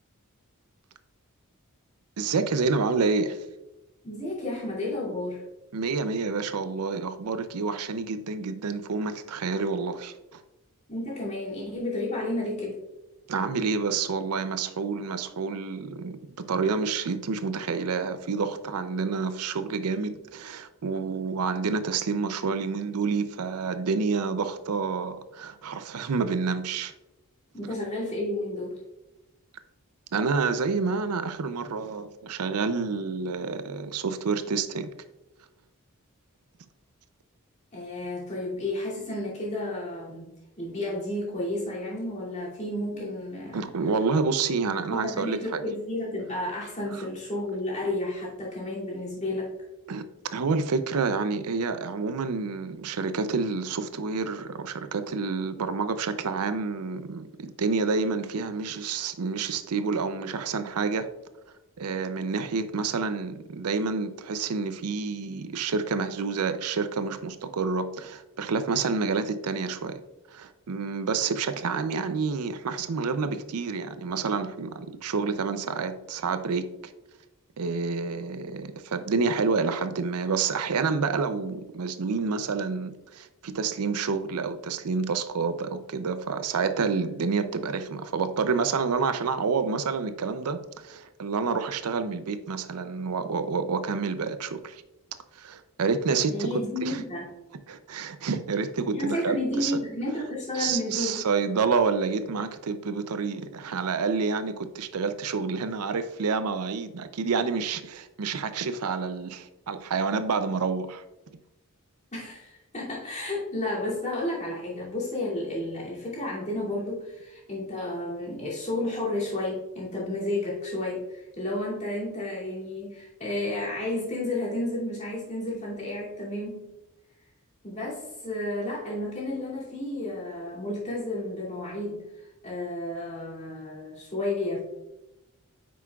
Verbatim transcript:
ازيك يا زينب عاملة ايه؟ ازيك يا احمد؟ ايه الاخبار؟ مية مية يا باشا، والله اخبارك ايه؟ وحشاني جدا جدا فوق ما تتخيلي والله. انت كمان ايه بتغيب علينا ليه كده؟ عامل ايه بس؟ والله مسحول مسحول بطريقة مش انتي مش متخيلة. في ضغط عندنا في الشغل جامد، وعندنا تسليم مشروع اليومين دولي، فالدنيا ضغطة حرفيا ما بننامش. انت شغال في ايه اليومين دول؟ انا زي ما انا اخر مرة شغال سوفت وير تيستنج. آه طيب، ايه حاسس ان كده البيئة دي كويسة يعني، ولا في ممكن آه، والله بصي، يعني انا عايز فرصة اقول لك انك حاجة. تدخل فيها تبقى احسن في الشغل، اريح حتى كمان بالنسبة لك؟ هو الفكرة يعني هي عموما شركات السوفت وير أو شركات البرمجة بشكل عام، الدنيا دايما فيها مش مش ستيبل أو مش أحسن حاجة. آه، من ناحية مثلا دايما تحس إن في الشركة مهزوزة، الشركة مش مستقرة، بخلاف مثلا المجالات التانية شوية. مم، بس بشكل عام يعني احنا أحسن من غيرنا بكتير. يعني مثلا احنا الشغل ثماني ساعات، ساعة بريك. إيه، فالدنيا حلوة إلى حد ما. بس أحيانا بقى لو مزنوقين مثلا في تسليم شغل أو تسليم تاسكات أو كده، فساعتها الدنيا بتبقى رخمة، فبضطر مثلا إن أنا عشان أعوض مثلا الكلام ده، اللي أنا أروح أشتغل من البيت مثلا و- و- و- وأكمل بقى شغلي. يا ريتني يا ستي هي دي كنت ميزة. يا ريتني كنت انا شايفة ان دخلت دي س- ميزة ان انت بتشتغل من البيت. صيدلة، ولا جيت معاك طب بيطري على الأقل. يعني كنت اشتغلت شغلانة عارف ليها مواعيد أكيد. يعني مش مش هكشف على ال... على الحيوانات بعد ما أروح. لا بس هقول لك على حاجة. بص، هي ال- ال- الفكرة عندنا برضو، انت الشغل حر شوية، انت بمزاجك شوية. اللي هو انت انت يعني آه، عايز تنزل هتنزل، مش عايز تنزل فانت قاعد تمام. بس آه، لا، المكان اللي انا فيه آه، ملتزم بمواعيد آه، شوية.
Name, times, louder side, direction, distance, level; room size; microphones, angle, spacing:
voice 1, 2.2-3.5 5.7-10.4 13.3-26.9 30.1-34.9 43.5-45.6 46.9-47.0 49.9-50.1 50.3-61.1 61.8-70.0 70.3-76.9 77.6-94.8 95.3-96.5 96.8-97.0 97.7-99.8 100.5-111.0, right 4 dB, 85° right, 0.5 m, -28 dB
voice 2, 4.0-5.4 10.9-12.8 27.5-28.8 37.7-40.3 40.6-43.7 44.9-49.5 96.3-97.3 98.9-101.2 112.1-126.7 127.6-132.0 132.4-134.6, left 1 dB, 30° left, 2.6 m, -32 dB
9.1 x 6.1 x 2.3 m
head